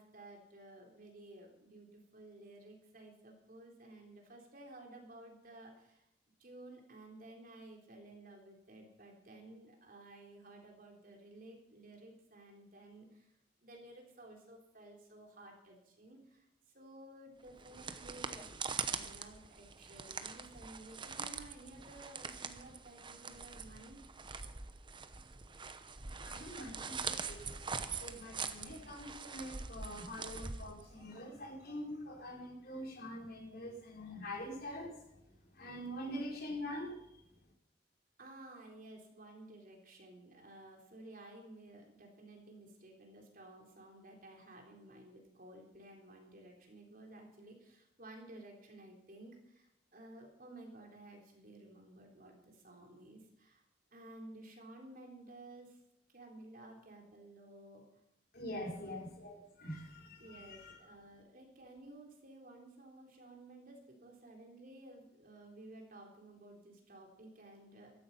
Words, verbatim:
that uh, very uh, beautiful lyrics, I suppose. And first I heard about the tune and then I fell in love with it. But then I heard about the rela- lyrics, and then the lyrics also felt so heart touching. So definitely, I loved Ed Sheeran. And do you know any other singer that is in your mind? Yeah, absolutely. So but when it comes to like uh, Hollywood pop singers, I think I'm into Shawn Mendes and Harry Styles and One Direction run. Ah, yes, One Direction. Uh, sorry, I mi- definitely mistaken the strong song that I have in mind with Coldplay and One Direction. It was actually One Direction, I think. Uh, oh my god, I actually remembered what the song is. And Shawn Mendes, Camila Cabello. Yes, yes, yes. Yes, uh, like can you say one song of Shawn Mendes? Because suddenly uh, uh, we were talking about this topic, and uh,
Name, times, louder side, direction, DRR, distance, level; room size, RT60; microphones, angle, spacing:
voice 1, 0.0-6.1 6.4-13.3 13.6-16.5 16.7-24.0 38.2-53.6 53.9-55.8 56.1-57.8 58.7-59.1 60.2-68.0, right 1 dB, 50° right, 1 dB, 3.6 m, -54 dB
sound 1, 17.5-31.2, right 5 dB, 25° right, 0.9 m, -43 dB
voice 2, 26.2-34.9 35.5-37.2 58.3-60.9, left 1 dB, 55° left, -1 dB, 4.7 m, -45 dB
16.0 x 13.5 x 5.5 m, 0.80 s
head